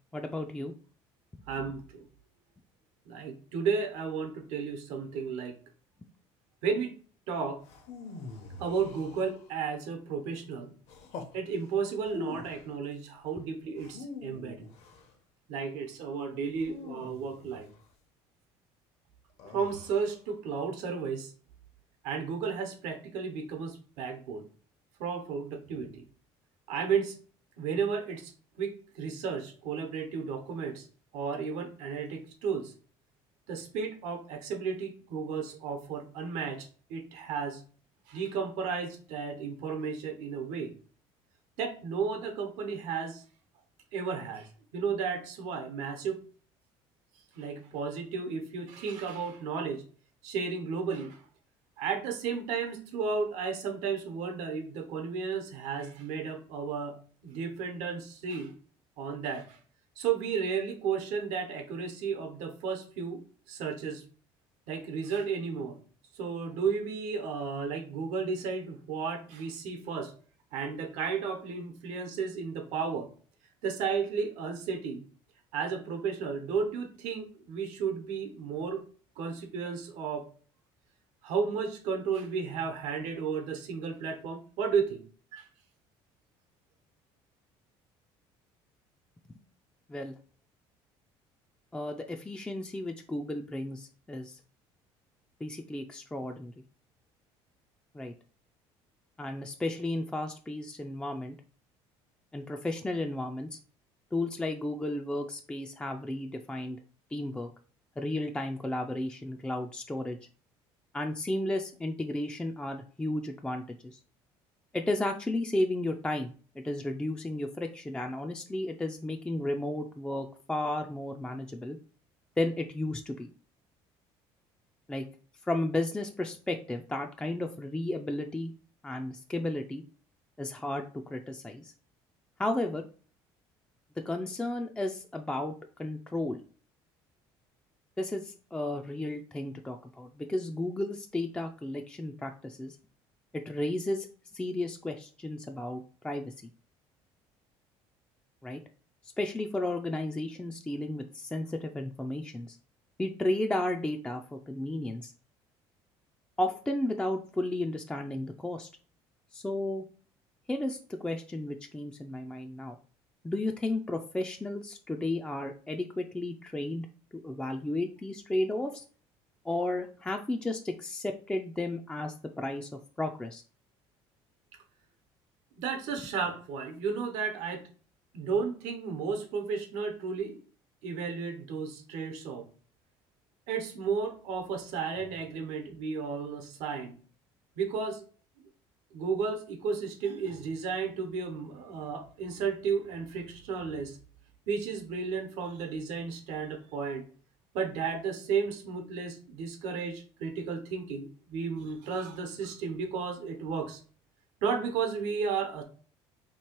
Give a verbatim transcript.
What about you? I'm too. Like today, I want to tell you something like when we talk about Google as a professional, it's impossible not acknowledge how deeply it's embedded. Like it's our daily uh, work life. From search to cloud service, and Google has practically become a backbone for productivity. I mean, whenever it's quick research, collaborative documents, or even analytics tools, the speed of accessibility Google's offer unmatched. It has decomposed that information in a way that no other company has ever has. You know that's why massive like positive if you think about knowledge sharing globally. At the same time, throughout, I sometimes wonder if the convenience has made up our dependency on that. So we rarely question that accuracy of the first few searches, like result anymore. So do we uh, like Google decide what we see first, and the kind of influences in the power, the slightly unsettling. As a professional, don't you think we should be more consequence of how much control we have handed over the single platform? What do you think? Well, uh, the efficiency which Google brings is basically extraordinary, right? And especially in fast-paced environment and professional environments, tools like Google Workspace have redefined teamwork, real-time collaboration, cloud storage, and seamless integration are huge advantages. It is actually saving your time, it is reducing your friction, and honestly, it is making remote work far more manageable than it used to be. Like, from a business perspective, that kind of reability and scalability is hard to criticize. However, the concern is about control. This is a real thing to talk about because Google's data collection practices it raises serious questions about privacy, right? Especially for organizations dealing with sensitive informations. We trade our data for convenience, often without fully understanding the cost. So, here is the question which comes in my mind now. Do you think professionals today are adequately trained to evaluate these trade offs? Or have we just accepted them as the price of progress? That's a sharp point. You know that I th- don't think most professionals truly evaluate those trades off. It's more of a silent agreement we all sign because Google's ecosystem is designed to be um, uh, intuitive and frictionless, which is brilliant from the design standpoint. But that the same smoothness discourage critical thinking. We trust the system because it works, not because we are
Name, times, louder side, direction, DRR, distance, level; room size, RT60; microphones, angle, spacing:
voice 1, 0.1-0.7 1.3-1.4 13.4-13.5 89.3-89.4 89.9-90.2 91.7-94.4 95.4-96.6 97.9-98.1 99.2-101.4 102.3-103.6 104.1-106.8 107.1-107.5 108.0-110.2 110.9-114.0 114.7-121.8 122.4-123.3 124.9-125.1 125.4-128.5 128.8-129.8 130.4-130.8 131.1-131.7 132.4-132.9 134.0-135.5 135.8-136.4 138.0-142.8 143.3-144.1 144.3-146.3 148.4-148.6 149.2-152.6 153.0-155.1 156.4-158.7 159.3-159.8 160.5-162.8 163.2-166.9 167.2-168.8 169.4-172.7 173.0-173.4, left 1 dB, 10° left, 4 dB, 0.4 m, -33 dB
voice 2, 1.5-2.0 3.1-5.6 6.6-6.9 7.3-7.6 8.6-10.7 11.3-14.7 15.5-17.7 19.4-21.3 22.0-24.4 25.0-26.1 26.7-27.2 27.6-28.3 28.6-30.9 31.1-32.7 33.5-37.6 38.1-40.8 41.6-43.2 43.9-46.2 47.4-49.8 50.2-51.2 51.8-58.5 59.0-59.6 60.0-63.2 63.5-64.0 64.7-65.8 66.1-70.1 70.5-73.1 73.6-75.0 75.5-78.8 79.2-80.3 81.2-85.0 85.3-85.4 175.6-177.7 178.1-180.4 180.8-182.5 183.5-187.0 187.6-188.0 188.4-188.5 188.9-194.0 194.5-197.1 197.5-203.8 204.4-205.6, right 5 dB, 80° right, 6 dB, 1.0 m, -33 dB
sound 1, 7.6-9.6 10.9-11.4 12.0-12.7 13.8-15.1 16.6-17.8 19.4-20.2, left 2 dB, 65° left, 1.0 m, -44 dB
3.0 x 2.8 x 4.5 m, 0.41 s
supercardioid pair, 100°, 11 cm